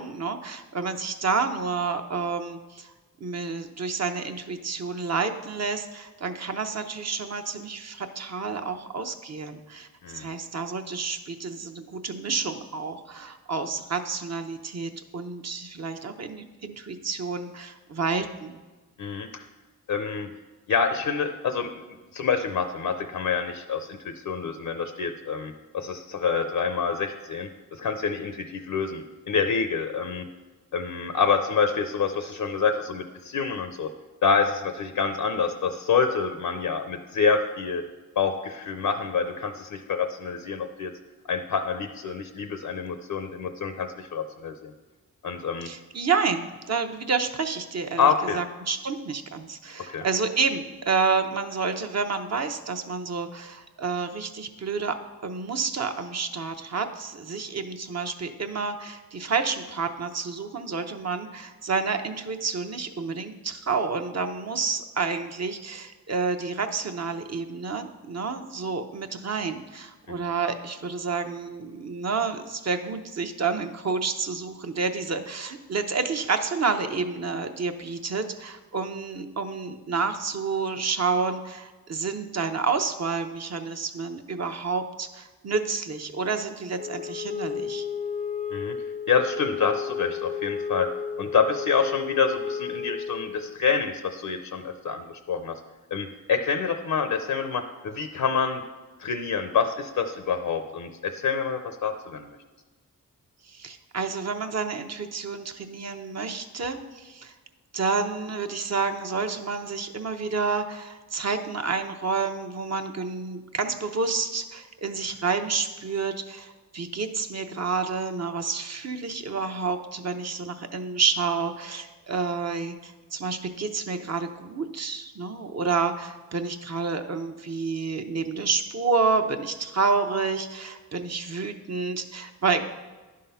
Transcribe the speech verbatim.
ne? Wenn man sich da nur, ähm, mi durch seine Intuition leiten lässt, dann kann das natürlich schon mal ziemlich fatal auch ausgehen. Das Mhm. heißt, da sollte spätestens 'ne gute Mischung auch aus Rationalität und vielleicht auch In Intuition walten. Mhm. Ähm, ja, ich finde also, zum Beispiel Mathe. Mathe kann man ja nicht aus Intuition lösen, wenn da steht, ähm, was ist dr drei mal sechzehn? Das kannst du ja nicht intuitiv lösen, in der Regel. Ähm, ähm, aber zum Beispiel jetzt so was, was du schon gesagt hast, so mit Beziehungen und so, da ist es natürlich ganz anders. Das sollte man ja mit sehr viel Bauchgefühl machen, weil du kannst es nicht verrationalisieren, ob du jetzt einen Partner liebst oder nicht. Liebe ist eine Emotion, Emotionen kannst du nicht verrationalisieren. Und, ähm Jein, da widerspreche ich dir ehrlich Ah, okay. gesagt, das stimmt nicht ganz. Okay. Also eben, äh, man sollte, wenn man weiß, dass man so, äh, richtig blöde, ähm, Muster am Start hat, sich eben zum Beispiel immer die falschen Partner zu suchen, sollte man seiner Intuition nicht unbedingt trauen. Da muss eigentlich, äh, die rationale Ebene, ne, so mit rein. Mhm. Oder ich würde sagen, ne, es wäre gut, sich dann 'nen Coach zu suchen, der diese letztendlich rationale Ebene dir bietet, um um nachzuschauen, sind deine Auswahlmechanismen überhaupt nützlich oder sind die letztendlich hinderlich? Mhm. Ja, das stimmt, da hast du recht, auf jeden Fall. Und da bist du ja auch schon wieder so 'n bisschen in die Richtung des Trainings, was du jetzt schon öfter angesprochen hast. Ähm, erklär mir doch mal und erzähl mir doch mal, wie kann man trainieren? Was ist das überhaupt? Und erzähl mir mal was dazu, wenn du möchtest. Also, wenn man seine Intuition trainieren möchte, dann würde ich sagen, sollte man sich immer wieder Zeiten einräumen, wo man gen ganz bewusst in sich reinspürt: „Wie geht's mir grade, ne? Was fühle ich überhaupt, wenn ich so nach innen schaue?“ Äh, zum Beispiel: „Geht's mir grade gut, ne, oder bin ich grade irgendwie neben der Spur? Bin ich traurig? Bin ich wütend?“ Weil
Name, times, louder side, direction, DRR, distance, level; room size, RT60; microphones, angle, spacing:
voice 1, 0.0-2.9 3.2-9.9 10.1-18.6 45.6-55.0 55.2-87.9 103.5-107.3 107.7-132.7, right 4 dB, 45° right, 7 dB, 0.8 m, -29 dB
voice 2, 19.0-19.4 19.9-20.3 20.7-21.7 22.1-30.2 30.7-33.9 34.2-37.8 38.2-40.9 41.3-44.7 45.2-45.7 48.0-48.4 49.9-50.1 88.5-88.7 89.1-90.9 91.2-95.6 95.9-98.6 99.0-102.3, left 5 dB, 75° left, 7 dB, 0.6 m, -27 dB
Wind instrument woodwind instrument, 86.8-93.6, left 7 dB, 25° left, 0.4 m, -33 dB
11.0 x 3.8 x 5.6 m, 1.3 s
cardioid pair, 75°, 35 cm